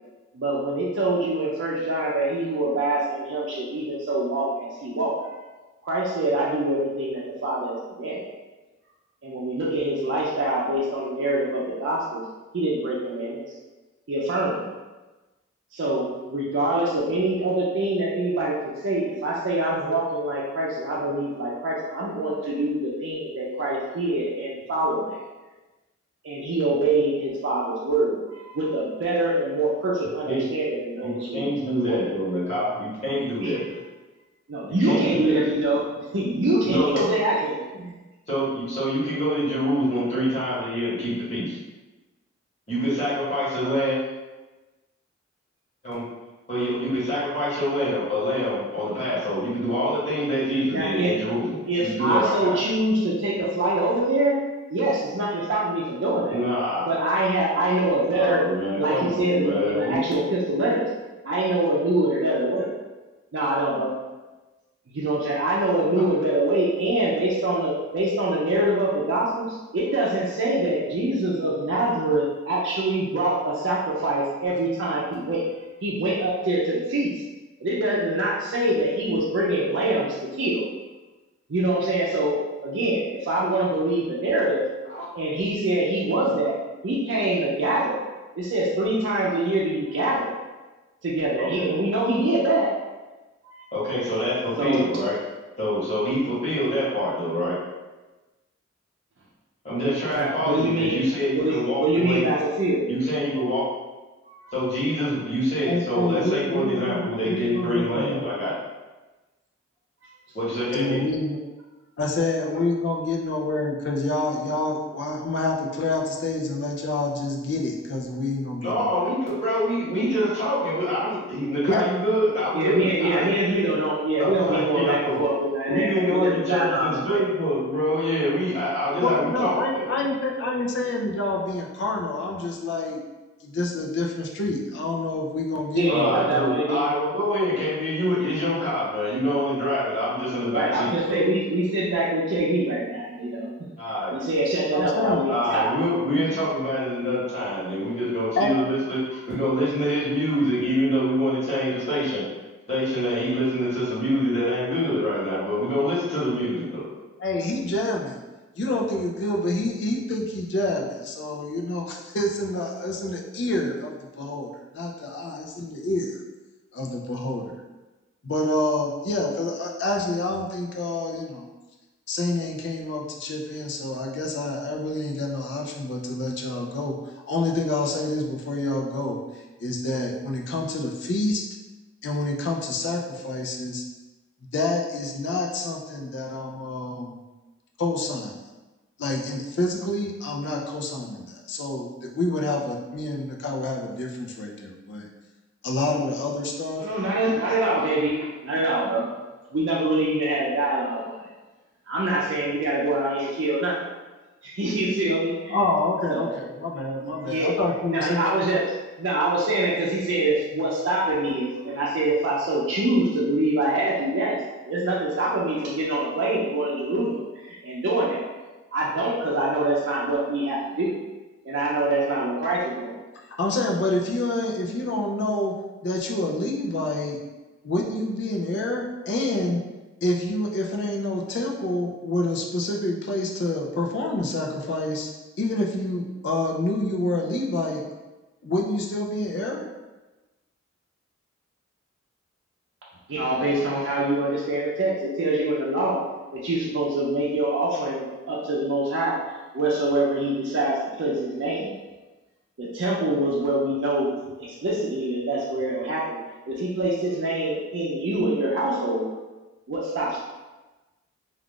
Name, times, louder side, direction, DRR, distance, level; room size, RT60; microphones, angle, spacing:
voice 1, 0.3-5.4 5.8-8.2 9.2-12.2 12.5-13.4 14.1-14.7 15.7-25.2 26.2-31.5 31.8-32.0 33.4-33.6 34.5-37.9 50.7-51.2 51.7-54.4 54.7-56.4 56.9-58.4 58.8-60.9 61.2-62.7 63.3-63.9 64.9-75.4 75.8-77.2 77.6-80.7 81.5-84.6 85.1-86.5 86.8-88.0 88.4-90.3 91.0-92.7 93.4-93.6 94.6-94.9 99.8-101.0 101.3-102.9 104.2-104.4 110.0-110.1 122.5-127.2 129.2-129.4 135.7-136.8 140.5-143.5 144.1-145.7 146.1-146.4 196.8-199.1 199.5-201.3 201.9-203.9 204.4-205.6 206.1-206.3 207.0-207.6 207.9-214.4 214.7-218.2 218.7-220.9 221.4-223.0 243.1-246.0 246.3-249.2 249.5-251.7 252.6-254.1 254.4-256.2 256.5-259.1 259.7-260.2, right 1 dB, 70° right, -6 dB, 0.5 m, -24 dB
voice 2, 31.0-33.8 34.7-35.4 36.6-37.1 38.3-41.6 42.7-44.0 45.8-46.0 46.5-52.6 56.3-56.9 58.1-60.2 84.9-85.0 91.3-91.7 93.7-95.2 95.6-97.6 99.6-102.2 102.9-103.6 104.5-108.5 110.3-111.0 118.6-123.3 124.2-125.2 125.7-129.8 135.9-141.3 143.8-144.1 145.3-152.2 152.7-156.8, equal, 35° left, -9 dB, 1.2 m, -25 dB
voice 3, 105.7-108.2 110.7-111.4 112.0-119.0 121.7-121.8 129.0-133.0 133.4-136.5 144.7-145.2 148.4-148.5 157.2-158.2 158.6-166.2 166.7-167.5 168.2-171.5 172.1-177.0 177.3-181.5 182.0-183.8 184.4-187.2 187.8-188.3 189.0-195.1 195.6-196.9 205.5-208.4 223.4-225.5 225.8-227.2 227.6-229.6 230.0-235.1 235.4-237.8 238.4-239.6, left 2 dB, 60° left, 0 dB, 0.5 m, -27 dB
2.4 x 2.4 x 3.5 m, 1.1 s
head